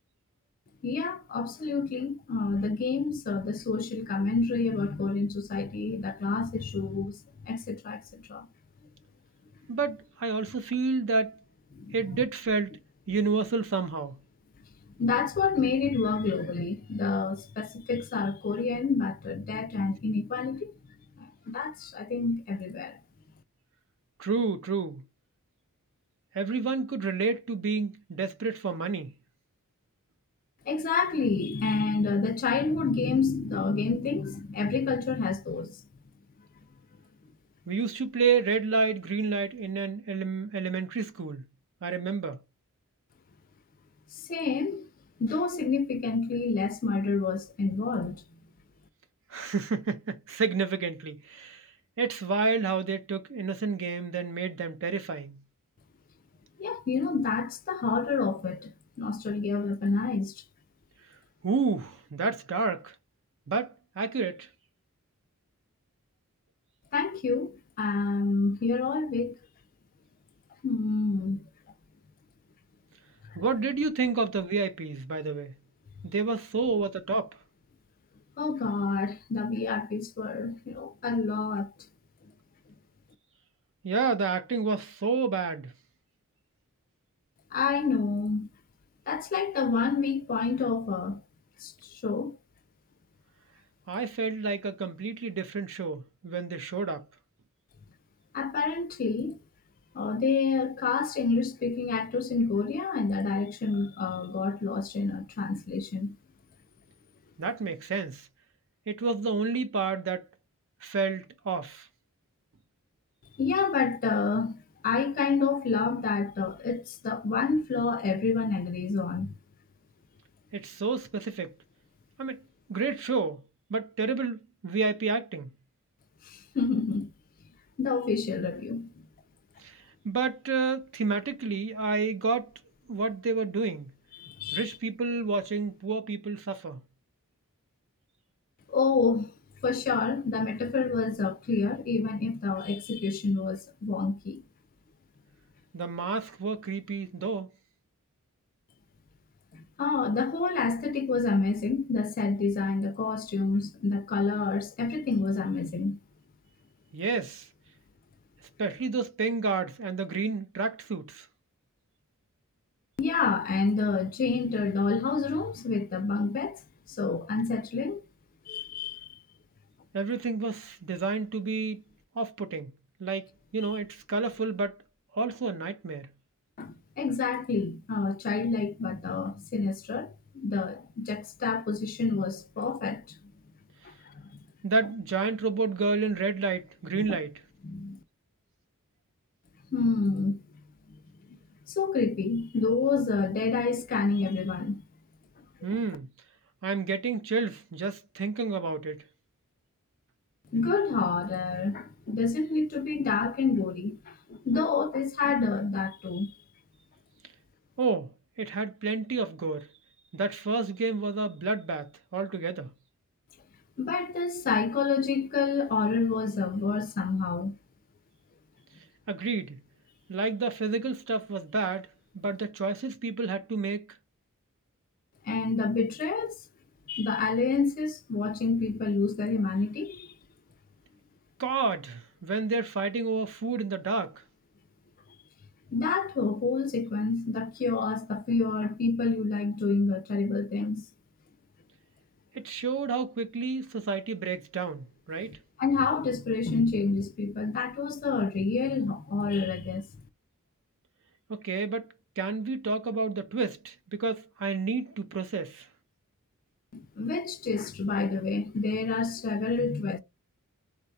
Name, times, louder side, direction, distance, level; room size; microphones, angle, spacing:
voice 1, 0.8-7.2 7.4-8.5 11.7-11.9 15.0-20.7 21.2-23.0 30.7-35.8 44.3-44.9 45.2-48.2 56.6-60.3 66.9-69.4 70.6-71.5 73.3-73.4 78.4-81.7 87.5-88.5 89.1-91.2 91.6-91.7 92.0-92.4 98.3-99.4 99.9-106.2 113.4-119.3 126.5-127.1 127.8-128.9 134.2-134.6 138.7-139.3 139.6-144.4 149.8-156.0 163.0-166.6 167.0-168.0 168.5-169.1 176.6-183.0 184.2-184.3 186.9-187.2 187.6-188.0 189.7-190.4 191.3-191.4 191.7-194.8 195.7-195.9 200.5-206.3 213.8-217.6 225.3-226.3 226.9-230.1 235.7-240.8 245.6-249.9 256.7-260.0, left 4 dB, 40° left, 0.4 m, -28 dB
voice 2, 9.7-11.3 11.9-12.8 13.1-14.2 24.2-25.0 26.3-29.1 37.7-41.5 41.8-42.4 49.3-51.6 52.0-55.4 61.4-62.9 63.5-64.5 73.3-75.5 76.0-77.3 83.8-85.7 93.9-97.1 107.4-108.2 108.9-110.3 110.8-111.9 120.5-121.5 122.2-122.4 122.7-123.4 123.7-125.5 129.6-129.7 130.0-132.5 132.9-133.9 134.5-136.8 145.7-147.5 156.9-157.5 158.6-161.3 169.9-171.8 172.1-172.7 173.0-174.8 175.1-176.1 184.6-187.3 195.6-196.1 196.6-199.0 207.8-208.1 208.4-209.7 210.1-212.7 219.1-219.6 220.1-221.9 222.1-223.8 231.4-234.1 242.3-245.4 251.3-251.9 252.2-255.7, right 4 dB, 60° right, 0.6 m, -30 dB
3.8 x 2.2 x 2.6 m
head